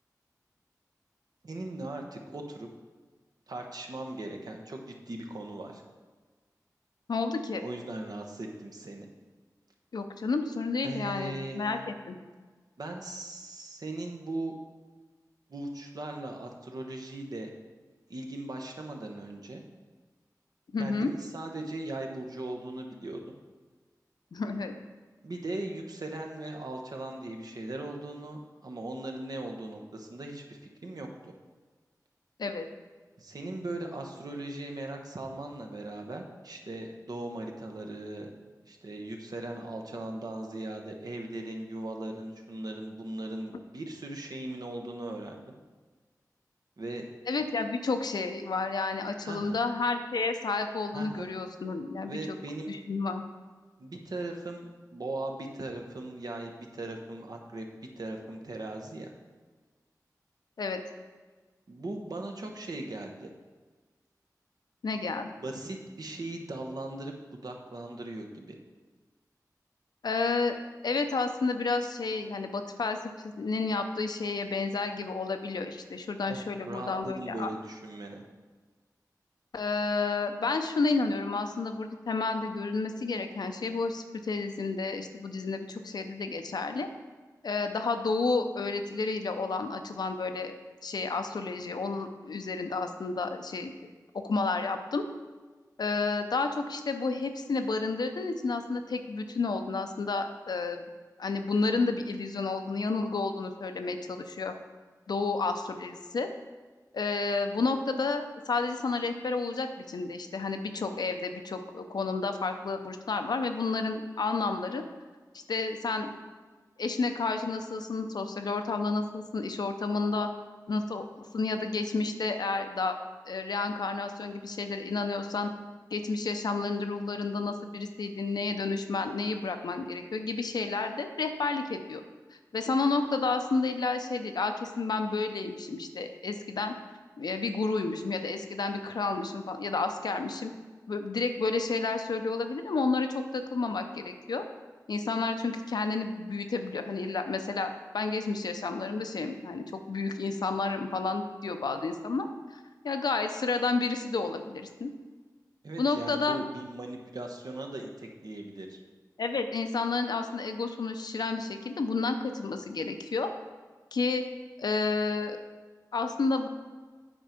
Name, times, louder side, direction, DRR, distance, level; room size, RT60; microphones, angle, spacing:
voice 1, 1.4-2.7 3.5-5.8 7.6-9.1 10.8-11.8 12.8-14.5 15.5-17.5 18.1-19.6 20.8-23.4 25.2-31.3 33.2-38.3 38.7-45.6 46.8-47.1 49.2-49.6 50.9-51.3 52.1-52.7 53.8-57.6 58.0-59.1 61.7-63.3 65.4-68.6 76.3-76.4 76.6-78.2 155.6-158.8, right 2 dB, 70° right, 2 dB, 1.0 m, -39 dB
voice 2, 7.1-7.6 9.9-12.2 20.7-21.1 24.3-24.7 32.4-32.7 47.3-52.4 52.7-53.2 60.6-60.8 64.8-65.3 70.0-70.5 70.8-73.0 73.2-77.5 79.5-86.9 87.4-90.5 90.8-93.9 94.2-95.0 95.8-100.8 101.2-104.5 105.1-106.3 106.9-114.8 115.3-116.1 116.8-120.3 120.7-122.9 123.3-125.5 125.9-132.0 132.5-136.7 137.2-140.5 140.9-144.4 144.9-152.3 152.8-154.9 155.8-156.4 159.2-163.3 163.9-164.2 164.6-165.4 165.9-166.5, left 3 dB, 90° left, 7 dB, 0.6 m, -31 dB
8.7 x 4.5 x 5.1 m, 1.4 s
wide cardioid pair, 60°, 7 cm